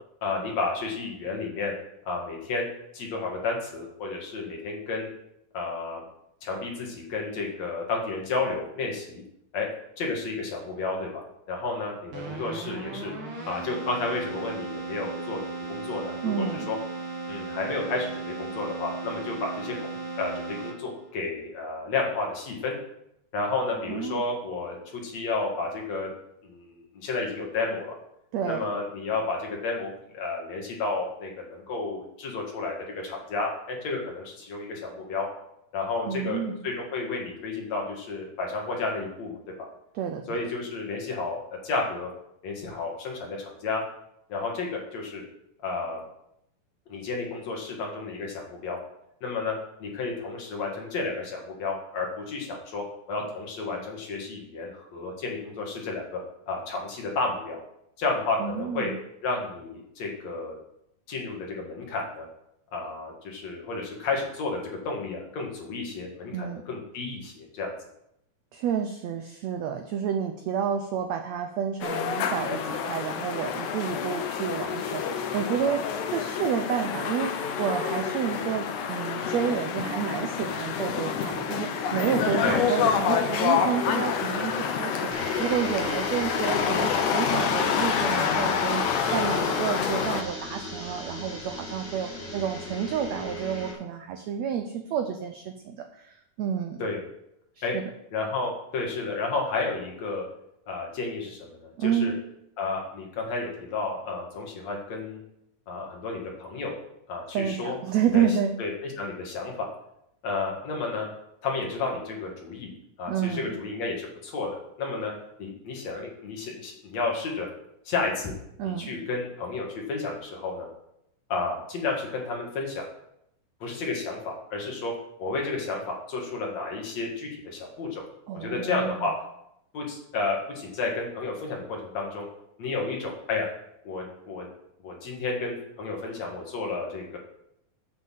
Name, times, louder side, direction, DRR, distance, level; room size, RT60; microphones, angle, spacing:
voice 1, 0.2-1.7 2.1-2.7 2.9-5.1 5.5-6.0 6.4-9.2 9.5-9.7 10.0-13.1 13.4-15.4 15.7-16.8 17.3-22.8 23.3-26.1 26.4-27.9 28.4-35.3 35.7-39.7 40.3-42.1 42.4-43.8 44.3-45.2 45.6-46.0 46.9-48.8 49.2-49.5 49.8-56.2 56.5-57.6 58.0-58.9 59.2-60.6 61.1-62.3 62.7-64.6 64.8-67.7 82.4-82.9 96.8-97.0 97.6-97.8 98.1-100.2 100.7-102.1 102.6-105.2 105.7-106.7 107.1-107.8 108.1-108.3 108.6-109.7 110.2-111.1 111.4-112.7 113.0-115.1 115.4-117.5 117.8-118.3 118.6-120.7 121.3-122.8 123.6-124.9 125.2-128.0 128.3-129.1 129.7-132.3 132.6-133.5 133.8-134.5 134.8-137.2, left 3 dB, 55° left, -1 dB, 2.9 m, -31 dB
Keyboard (musical), 12.1-21.1, right 3 dB, 50° right, 1.9 m, -36 dB
voice 2, 16.2-16.6 23.9-24.2 28.3-28.6 36.1-36.7 39.9-40.4 58.4-59.0 66.3-66.6 68.5-75.8 76.1-85.1 85.4-96.8 97.6-97.8 101.8-102.2 107.3-108.6 113.1-113.6 118.6-118.9 128.3-129.1, right 8 dB, 85° right, 6 dB, 1.5 m, -30 dB
sound 1, 71.8-90.2, left 7 dB, 70° left, 2.2 m, -28 dB
sound 2, 85.1-93.7, left 1 dB, 25° left, 3.4 m, -37 dB
8.0 x 6.3 x 7.4 m, 0.79 s
omnidirectional pair, 4.0 m